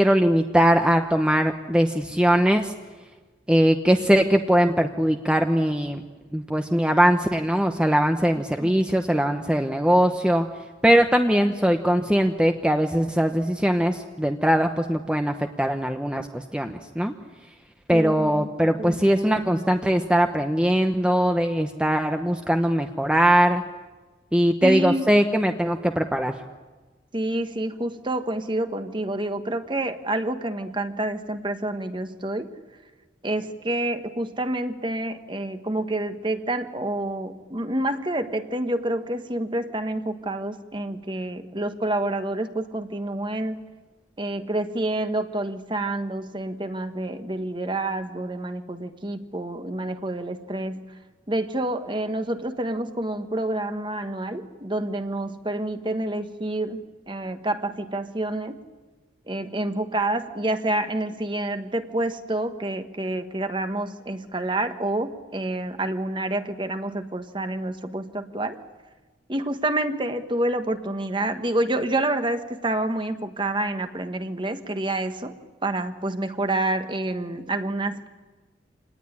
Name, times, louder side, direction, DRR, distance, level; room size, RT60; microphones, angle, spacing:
voice 1, 0.0-2.7 3.5-6.0 6.3-10.5 10.8-17.1 17.9-23.6 24.3-26.3, equal, 5° right, 5 dB, 0.9 m, -21 dB
voice 2, 17.9-19.7 24.6-25.1 27.1-32.5 33.2-43.6 44.2-50.9 51.3-58.6 59.3-68.6 69.3-75.3 75.6-78.1, right 1 dB, 25° right, 8 dB, 1.3 m, -28 dB
27.0 x 19.0 x 9.9 m, 1.3 s
head